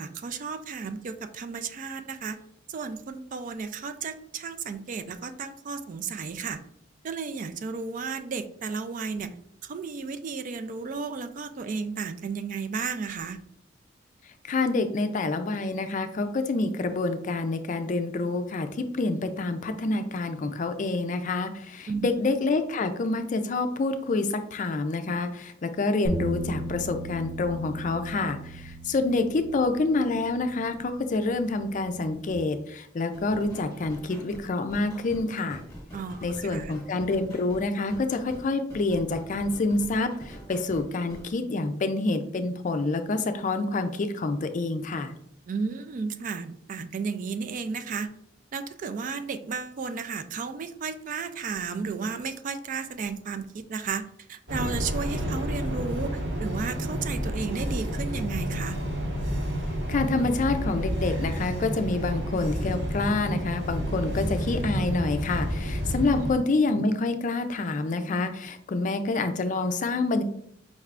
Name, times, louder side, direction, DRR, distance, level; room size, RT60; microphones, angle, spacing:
voice 1, 0.0-2.4 2.7-6.6 7.0-9.3 9.6-13.4 21.9-22.1 35.9-36.7 45.5-48.1 48.5-58.8 66.2-66.3, right 5 dB, 45° right, 10 dB, 0.3 m, -33 dB
voice 2, 14.5-35.6 36.2-45.1 59.9-70.2, left 3 dB, 45° left, 8 dB, 0.4 m, -27 dB
sound 1, 26.0-32.3, right 1 dB, 85° right, 1.3 m, -37 dB
sound 2, 33.1-41.3, equal, 20° left, 1.2 m, -44 dB
sound 3, 54.5-66.4, equal, 65° right, 1.4 m, -30 dB
5.3 x 3.3 x 2.4 m, 0.69 s
head